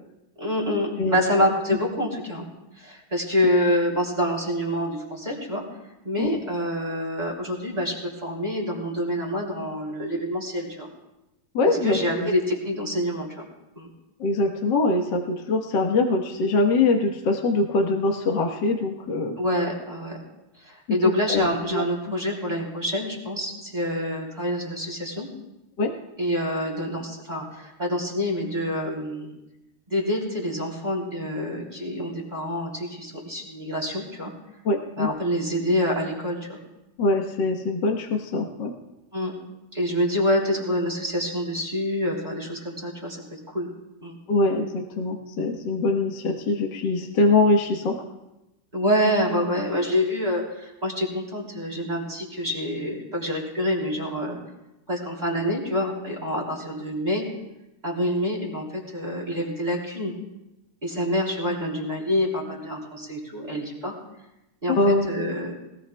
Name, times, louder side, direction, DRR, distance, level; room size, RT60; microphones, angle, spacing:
voice 1, 0.4-2.5 2.8-5.6 6.0-10.9 11.7-13.3 13.8-13.9 19.4-20.2 20.6-25.3 26.2-29.3 29.9-34.3 35.0-36.6 39.1-39.3 39.7-43.2 43.5-43.7 44.0-44.2 48.7-54.4 54.9-57.3 57.8-60.1 60.8-63.9 64.6-65.5, equal, 20° right, -2 dB, 3.5 m, -26 dB
voice 2, 11.5-12.3 14.2-19.4 20.9-21.0 21.3-21.8 25.8-25.9 34.7-35.1 37.0-38.7 44.3-48.0 64.7-65.1, left 2 dB, 60° left, 1 dB, 1.9 m, -23 dB
20.5 x 19.5 x 2.3 m, 0.95 s
omnidirectional pair, 2.3 m